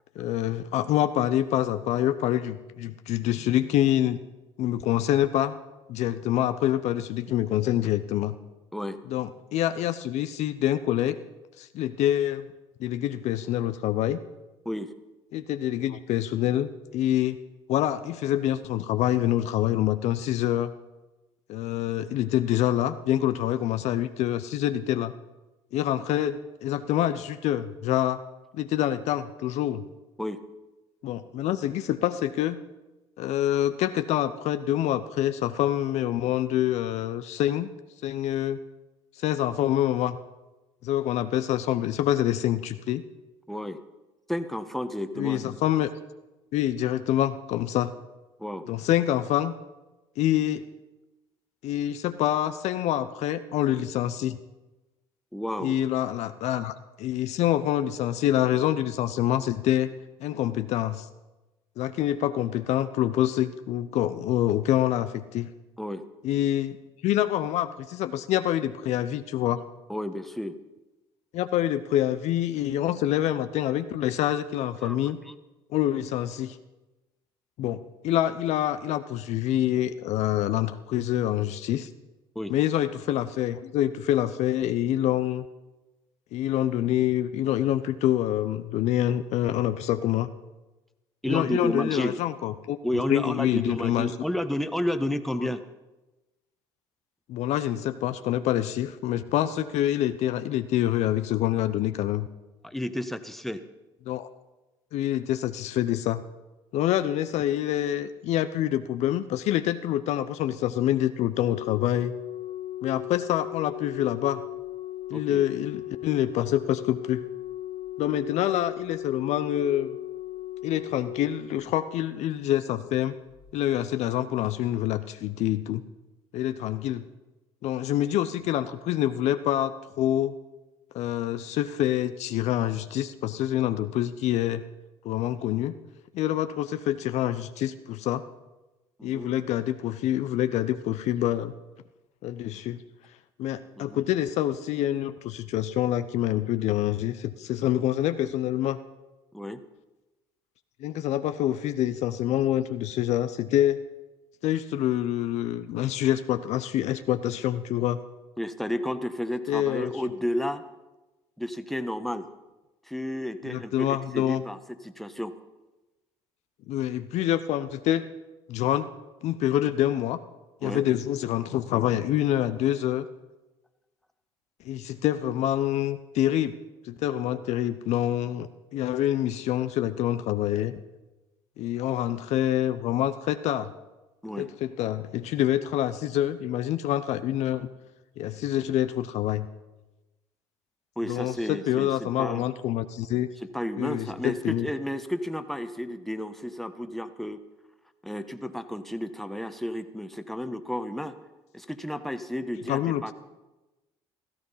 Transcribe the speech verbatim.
Euh, ah, on va parler pas à pas. Je vais parler du, du- du- de celui qui ne me concerne pas directement. Après, je vais parler de celui qui me concerne directement. Ouais. Donc, il y a, il y a celui-ci d'un collègue. Il était délégué du personnel au travail. Oui. Il était délégué du personnel et voilà, il faisait bien son travail. Il venait au travail le matin, six heures. Euh, il était déjà là, bien que le travail commençait à huit heures. six heures, il était là. Il rentrait exactement à dix-huit heures. Genre, il était dans les temps, toujours. Oui. Bon, maintenant, ce qui se passe, c'est que euh, quelques temps après, deux mois après, sa femme met au monde euh, cinq, cinq, euh, seize enfants au même moment. C'est ce qu'on appelle ça, son, je sais pas, c'est les quintuplés. Oui. Cinq enfants directement. Oui, sa femme, oui, directement, comme ça. Wow. Donc, cinq enfants. Et, et je sais pas, cinq mois après, on le licencie. Wow. Et, la, la, la, et cinq mois après, on le licencie. La raison du licenciement, c'était incompétence. C'est-à-dire qu'il n'est pas compétent pour le poste auquel on l'a affecté. Oui. Et lui, il n'a pas vraiment apprécié ça parce qu'il n'y a pas eu de préavis, tu vois. Oui, bien sûr. Il n'y a pas eu de préavis et on se lève un matin avec toutes les charges qu'il a en famille, on le licencie. Bon, il a, il a, il a poursuivi euh, l'entreprise en justice, oui. Mais ils ont étouffé l'affaire. Ils ont étouffé l'affaire et ils l'ont, ils l'ont donné, ils l'ont, ils l'ont plutôt euh, donné un, un, on appelle ça comment? Ils l'ont donné de l'argent, quoi. Oui, on, lui a, on, a oui, on, lui a donné, on lui a donné combien? Bon, là, je ne sais pas, je ne connais pas les chiffres, mais je pense qu'il était, il était heureux avec ce qu'on lui a donné quand même. Il était satisfait. Donc, oui, il était satisfait de ça. Donc, on lui a donné ça et il, est, il n'y a plus eu de problème parce qu'il était tout le temps, après son licenciement, il était tout le temps au travail. Mais après ça, on ne l'a plus vu là-bas. Il, okay. il, il ne passait presque plus. Donc, maintenant, là, il est seulement. Euh, il est tranquille. Je crois qu'il il gère sa ferme. Il a eu assez d'argent pour lancer une nouvelle activité et tout. Et il est tranquille. Donc, je me dis aussi que l'entreprise ne voulait pas trop euh, se faire tirer en justice parce que c'est une entreprise qui est vraiment connue. Il ne voulait pas trop se faire tirer en justice pour ça. Il voulait garder profit, il voulait garder profit bah, là-dessus. Mais à côté de ça aussi, il y a une autre situation là qui m'a un peu dérangé. C'est, ça me concernait personnellement. Oui. Bien que ça n'a pas fait office de licenciement ou un truc de ce genre, c'était, c'était juste le, le, la surexploitation, tu vois. C'est-à-dire qu'on te faisait travailler euh, au-delà de ce qui est normal. Tu étais un peu excédé par cette situation. Oui, et plusieurs fois, c'était durant une période d'un mois. Il y ouais. avait des jours où je rentrais au travail à une heure, à deux heures. Et c'était vraiment terrible. C'était vraiment terrible. Non, il y avait une mission sur laquelle on travaillait. Et on rentrait vraiment très tard. Ouais. Très, très tard. Et tu devais être là à six heures. Imagine, tu rentres à une heure. Et à six heures, tu devais être au travail. Oui, donc, ça c'est. Cette période-là, ça m'a vraiment traumatisé. C'est pas humain, oui, ça. Mais est-ce, que, mais est-ce que tu n'as pas essayé de dénoncer ça pour dire que euh, tu ne peux pas continuer de travailler à ce rythme? C'est quand même le corps humain. Est-ce que tu n'as pas essayé de dire. Le...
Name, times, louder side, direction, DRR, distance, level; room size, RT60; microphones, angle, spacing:
voice 1, 0.2-4.2 4.6-5.6 5.9-8.4 9.1-11.2 11.6-12.5 12.8-14.2 15.3-17.4 17.7-20.7 21.5-25.1 25.7-28.2 28.5-29.8 31.0-32.6 33.2-37.7 38.0-38.6 39.2-40.2 40.8-43.0 45.2-45.9 46.5-47.9 48.7-49.5 50.2-50.6 51.6-54.4 55.6-59.9 60.2-61.1 61.8-65.5 66.2-66.8 67.0-69.6 71.3-75.2 75.7-76.6 77.6-81.9 82.5-85.4 86.3-90.3 91.3-92.8 93.1-94.1 97.3-102.3 104.1-104.3 104.9-106.2 106.7-112.1 112.8-114.4 115.1-117.2 118.0-119.9 120.6-123.1 123.5-125.8 126.3-127.0 127.6-130.3 130.9-134.6 135.0-135.8 136.1-138.2 139.0-141.5 142.2-142.8 143.4-148.8 150.8-153.8 154.4-158.0 159.5-159.9 163.4-164.4 166.7-168.0 168.5-168.9 169.2-170.2 170.6-173.1 174.6-176.6 176.8-180.7 181.6-183.7 184.4-187.7 188.2-189.5 191.1-193.3 193.8-194.7 202.7-203.1, left 12 dB, 65° left, 11 dB, 0.7 m, -26 dB
voice 2, 43.5-43.8 44.3-45.6 48.4-48.6 55.3-55.8 65.8-66.0 69.9-70.5 74.8-75.0 75.2-75.4 82.3-82.6 91.2-92.2 92.8-95.6 102.6-103.6 115.1-115.4 139.0-139.3 143.8-144.0 149.3-149.6 158.4-160.6 161.4-162.3 162.8-163.9 164.1-165.3 170.6-170.8 184.2-184.5 191.0-192.4 193.5-197.4 198.0-201.2 201.5-203.1, left 1 dB, ahead, 8 dB, 1.4 m, -32 dB
Organ, 111.3-122.2 123.3-123.5, left 14 dB, 40° left, 1.1 m, -37 dB
16.0 x 14.5 x 5.7 m, 1.1 s
hypercardioid pair, 65°, 12 cm